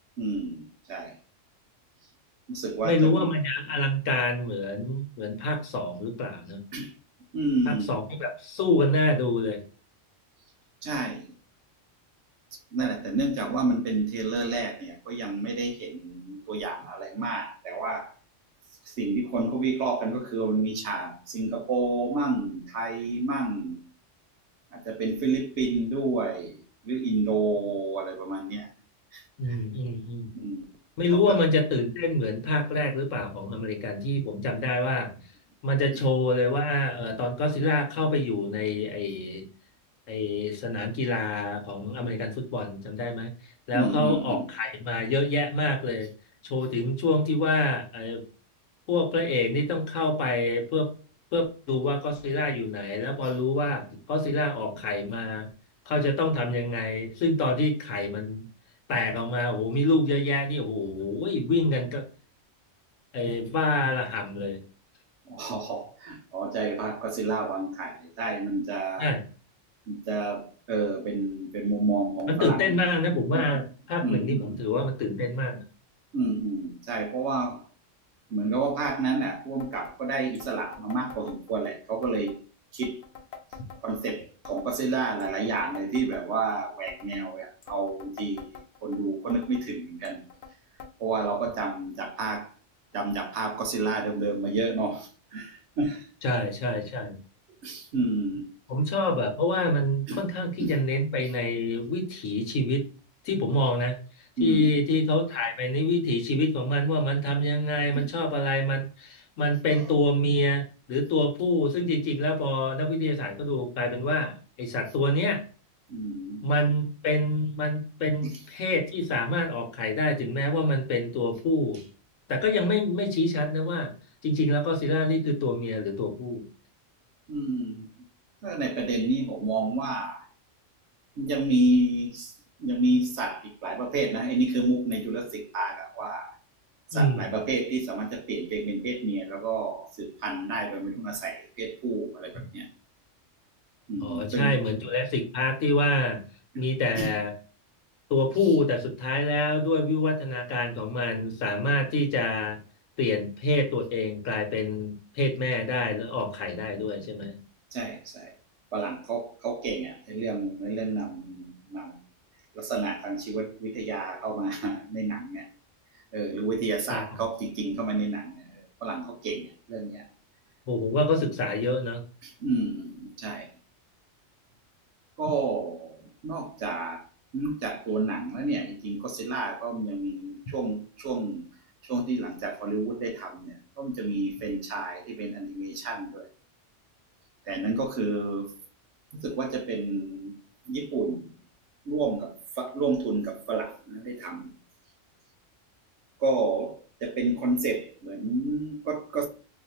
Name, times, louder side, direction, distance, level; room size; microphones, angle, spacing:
voice 1, 0.2-1.2 2.5-3.3 6.7-6.9 7.3-7.9 10.8-11.3 12.7-18.1 18.9-23.8 24.7-28.7 29.1-29.6 30.3-30.6 31.1-31.4 35.9-36.0 43.7-44.5 65.3-69.1 69.9-72.8 73.3-73.6 74.0-74.6 76.1-77.7 78.3-82.4 82.7-83.0 83.8-90.2 91.0-92.5 92.9-96.1 97.6-98.5 100.1-100.2 100.6-100.7 104.4-104.7 107.9-108.1 115.9-116.5 118.2-118.3 127.3-127.9 128.4-130.3 131.2-132.3 132.6-136.4 136.9-142.7 143.9-144.6 146.5-146.7 146.9-147.1 157.7-158.4 158.7-162.0 162.5-165.5 166.1-170.0 172.2-173.5 175.2-177.1 177.3-181.4 181.8-186.3 187.5-188.5 189.2-190.4 190.7-191.3 191.9-194.5 196.2-199.3, right 3 dB, 65° right, 0.9 m, -30 dB
voice 2, 2.8-6.6 7.7-9.6 29.4-30.3 31.0-35.1 35.6-39.4 40.1-43.3 43.7-46.1 46.4-48.2 48.9-50.9 51.3-55.5 55.9-58.4 58.9-62.1 63.1-64.6 69.0-69.2 72.3-75.6 96.2-97.2 98.7-102.9 103.2-104.0 104.4-115.4 116.4-121.9 122.3-123.9 124.2-126.4 136.9-137.3 144.0-146.2 146.6-147.3 148.1-152.6 153.0-157.4 166.9-167.2 170.7-172.0, left 2 dB, 80° left, 1.1 m, -26 dB
sound 1, 78.8-79.0 79.2-79.3 79.6-80.0 80.3-81.7 82.0-82.4 82.8-84.1 84.4-84.8 85.2-86.6 86.9-87.2 87.6-89.0 89.3-89.7 90.0-90.5 90.8-90.9 91.2-91.3 92.0-92.1 92.9-93.0, left 6 dB, 60° left, 0.8 m, -46 dB
2.5 x 2.4 x 4.1 m
omnidirectional pair, 1.3 m